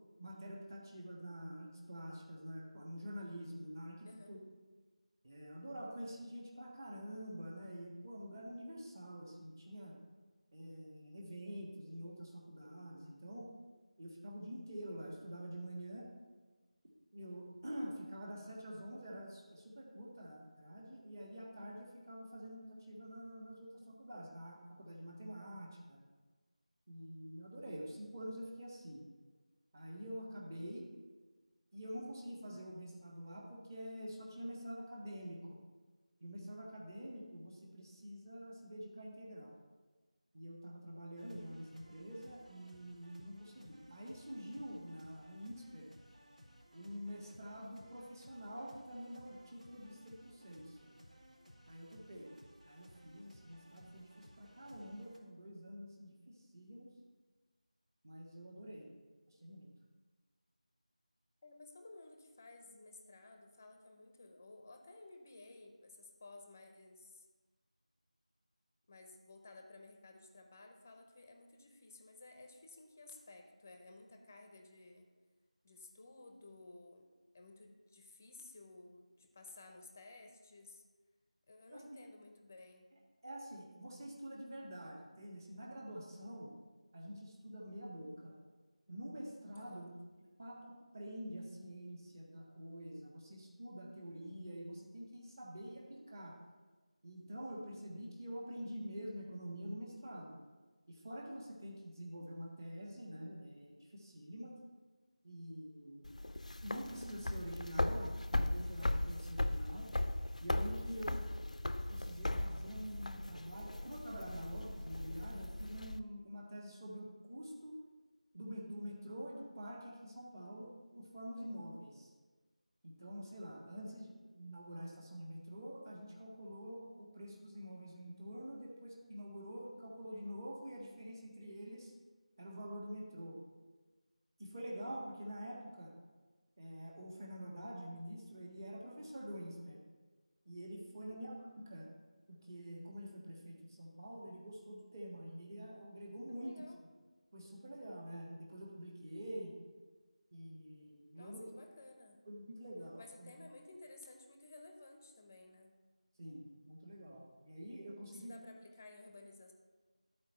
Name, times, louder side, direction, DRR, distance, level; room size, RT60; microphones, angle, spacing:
voice 1, 0.2-4.4 5.2-10.0 10.5-13.5 14.0-16.1 17.1-26.0 26.9-29.0 29.7-30.9 31.7-35.6 36.2-39.6 40.3-45.9 46.7-50.9 51.7-52.3 52.7-56.9 58.0-58.9 59.3-59.7 81.7-82.0 83.2-86.5 86.9-88.4 88.9-89.9 90.4-96.4 97.0-100.4 100.9-104.5 105.2-106.2 106.6-109.9 110.4-111.3 111.9-117.8 118.3-122.1 122.8-124.1 124.3-131.9 132.4-133.4 134.4-135.9 136.6-139.8 140.4-141.9 142.3-146.6 147.3-149.5 150.3-151.5 152.3-153.3 156.2-158.4, equal, 30° right, -2 dB, 1.3 m, -47 dB
voice 2, 4.0-4.3 61.4-67.3 68.9-75.1 75.6-77.1 77.3-80.8 81.5-82.9 86.1-86.4 89.6-89.9 123.7-124.0 140.9-141.3 146.3-146.8 151.1-152.2 153.0-155.7 158.0-159.5, left 2 dB, 20° left, 4 dB, 0.6 m, -56 dB
sound 1, 41.2-55.2, equal, 85° right, 2.3 m, -61 dB
sound 2, 106.0-116.0, left 1 dB, 75° left, 0.4 m, -38 dB
12.5 x 4.4 x 4.3 m, 1.3 s
figure-of-eight pair, 170°, 4 cm